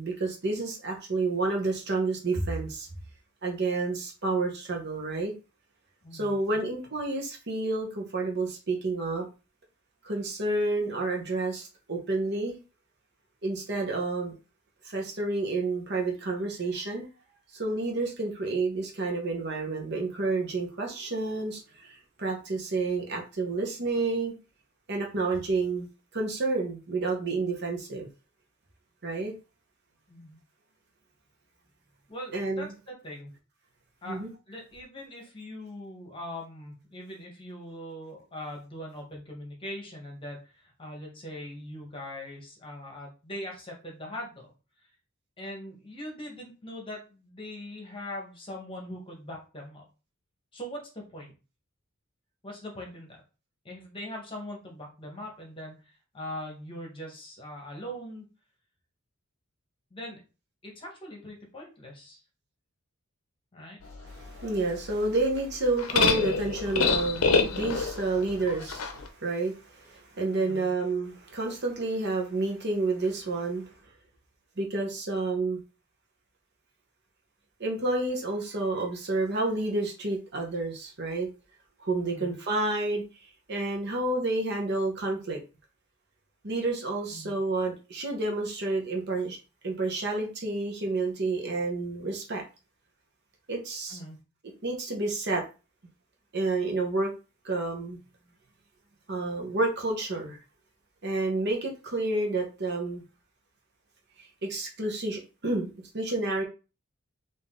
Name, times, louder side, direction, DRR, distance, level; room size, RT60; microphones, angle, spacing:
voice 1, 0.0-2.9 3.4-5.3 6.1-9.3 10.0-12.6 13.4-14.3 14.8-17.1 17.5-24.3 24.9-25.9 26.1-28.1 29.0-29.3 32.3-32.7 34.1-34.3 64.0-73.7 74.6-75.6 77.6-81.3 81.8-83.0 83.5-85.4 86.4-89.4 89.6-92.4 93.5-94.0 94.6-95.4 96.3-97.1 97.4-98.0 99.1-100.4 101.0-103.0 104.4-106.4, right 3 dB, 55° right, 1 dB, 0.9 m, -30 dB
voice 2, 6.0-6.3 30.1-30.4 32.1-33.3 34.0-34.2 34.5-44.5 45.4-49.8 50.5-51.3 52.4-53.2 53.6-55.7 56.1-58.2 59.9-60.2 60.6-62.2 63.5-63.8 70.3-70.7 82.0-82.4 87.1-87.4 93.9-94.2, left 1 dB, 25° left, -1 dB, 1.1 m, -41 dB
sound 1, 63.8-69.1, left 5 dB, 80° left, 0.6 m, -28 dB
3.5 x 2.7 x 3.6 m, 0.31 s
head